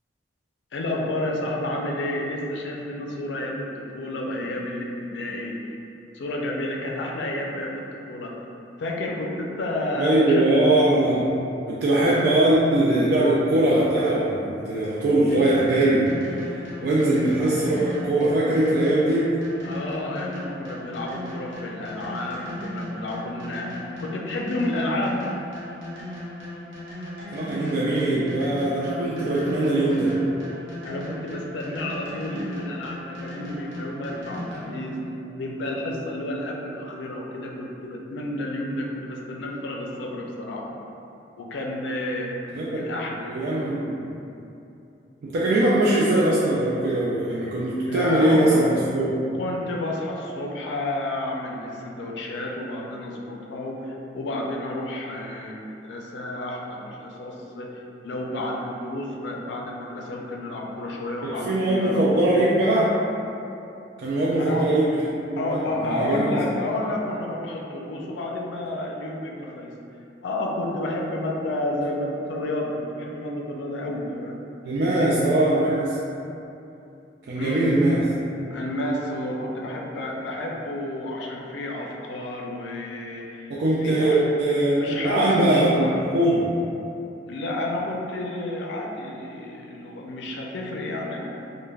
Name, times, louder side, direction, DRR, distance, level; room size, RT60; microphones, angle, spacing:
voice 1, 0.7-5.7 6.1-8.3 8.8-10.6 19.6-25.2 30.8-35.0 35.4-40.7 41.4-42.3 42.7-43.2 47.9-48.6 49.3-57.7 58.0-62.2 64.4-64.7 65.4-69.7 70.2-74.4 75.0-75.1 77.3-77.7 78.5-83.5 83.8-84.3 84.8-86.0 87.3-91.3, left 1 dB, 75° left, -1 dB, 0.4 m, -30 dB
voice 2, 10.0-11.3 11.7-19.3 27.3-30.2 42.5-42.8 43.1-44.1 45.2-49.4 61.2-62.9 64.0-66.4 74.6-76.0 77.2-78.0 83.5-85.9 86.1-86.5, right 1 dB, 65° right, -7 dB, 0.3 m, -21 dB
sound 1, 15.3-34.9, left 1 dB, 80° right, 0.7 m, -37 dB
3.2 x 2.1 x 2.3 m, 2.7 s
head